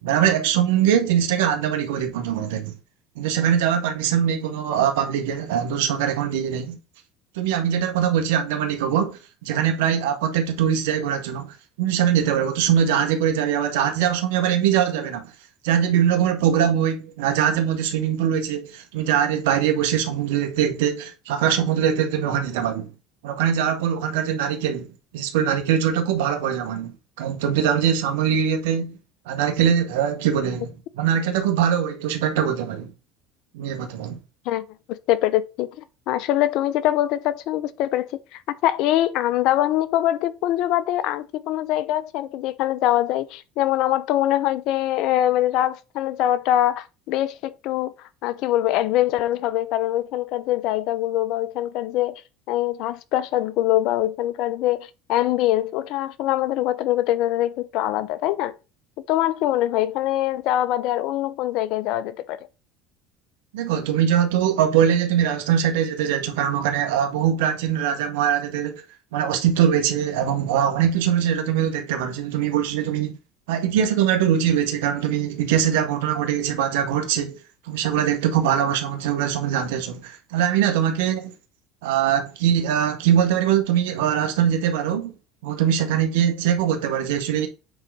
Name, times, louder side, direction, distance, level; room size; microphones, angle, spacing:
voice 1, 0.0-2.7 3.1-6.8 7.3-15.3 15.6-22.9 23.2-28.9 29.2-32.9 33.5-34.2 63.5-68.8 69.1-73.1 73.5-77.4 77.6-81.3 81.8-85.1 85.4-87.5, right 9 dB, 80° right, 1.6 m, -22 dB
voice 2, 34.5-38.1 38.3-47.9 48.2-52.2 52.5-58.5 59.1-62.4, left 13 dB, 65° left, 0.7 m, -23 dB
8.9 x 4.0 x 4.8 m
hypercardioid pair, 80°, 0 cm